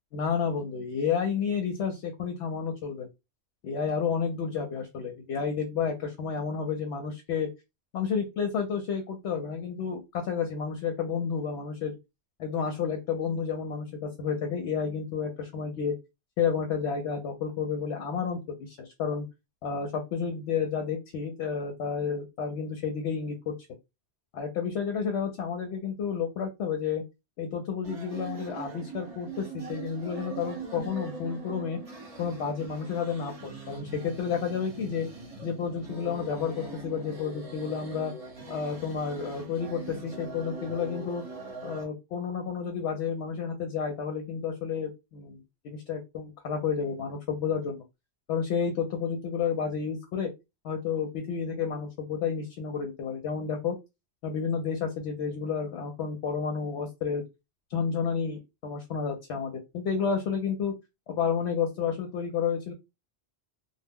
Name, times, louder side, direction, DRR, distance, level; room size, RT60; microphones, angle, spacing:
voice 1, 0.1-3.1 3.6-7.5 7.9-12.0 12.4-16.0 16.4-19.3 19.6-23.5 24.3-27.0 27.4-31.8 32.2-35.1 35.4-38.1 38.5-41.2 41.6-47.8 48.3-50.3 50.6-53.8 54.2-57.2 57.7-60.7 61.1-62.7, left 6 dB, 75° left, 3 dB, 0.8 m, -31 dB
sound 1, 27.8-41.8, right 3 dB, 35° right, 0.8 m, -42 dB
2.2 x 2.0 x 3.4 m, 0.24 s
omnidirectional pair, 1.1 m